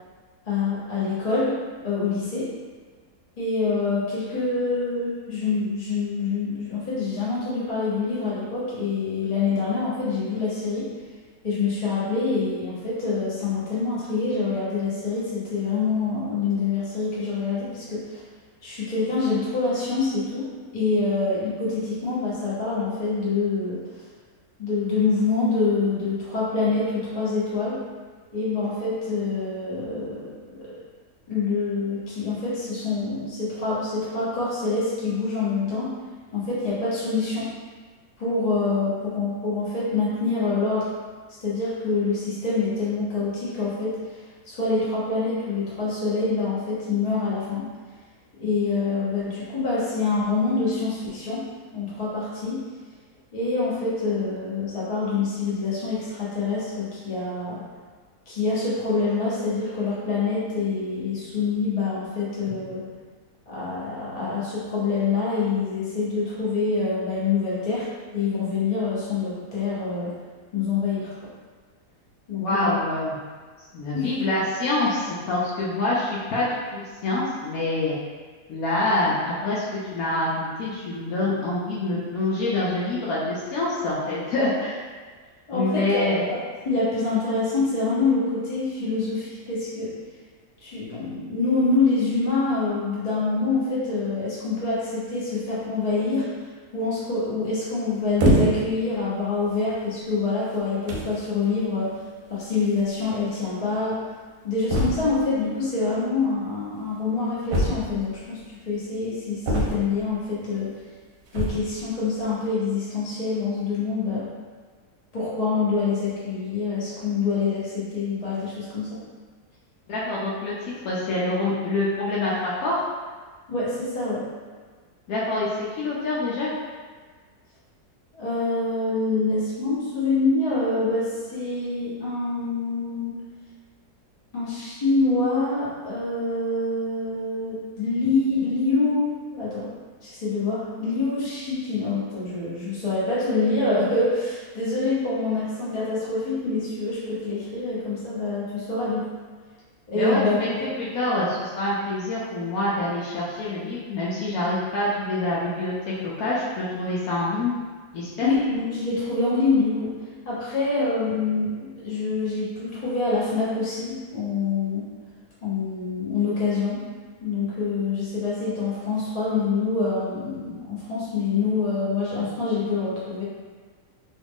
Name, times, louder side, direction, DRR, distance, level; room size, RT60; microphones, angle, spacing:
voice 1, 0.5-2.5 3.4-10.9 11.4-18.2 18.6-23.8 24.6-27.8 28.3-30.7 31.3-35.9 36.3-37.5 38.2-40.9 41.4-44.0 44.5-47.7 48.4-51.4 51.7-52.6 53.3-57.6 58.3-62.8 63.5-70.1 70.5-71.1 72.3-72.8 73.9-74.1 85.5-86.4 86.6-89.9 90.6-96.3 96.7-102.0 102.3-104.0 104.4-110.7 111.3-114.2 115.1-119.0 123.5-124.3 128.1-133.2 134.3-139.7 140.0-149.1 149.9-150.4 158.2-159.9 160.2-164.9 165.4-166.8 167.2-173.2, left 4 dB, 30° left, -9 dB, 0.9 m, -26 dB
voice 2, 72.4-73.2 73.7-77.9 78.5-84.8 85.5-86.2 119.9-122.8 125.1-125.5 125.8-126.5 149.9-157.5 157.9-158.3, left 2 dB, 70° left, -7 dB, 1.0 m, -26 dB
sound 1, 98.2-98.8 99.6-99.7 100.5-100.6 100.9-101.2 102.4-102.5 102.7-102.8 103.0-103.1 104.7-105.2 107.5-108.2 109.4-110.1 111.3-111.7, right 1 dB, 80° right, 1.2 m, -23 dB
3.1 x 2.3 x 3.5 m, 1.5 s
omnidirectional pair, 1.7 m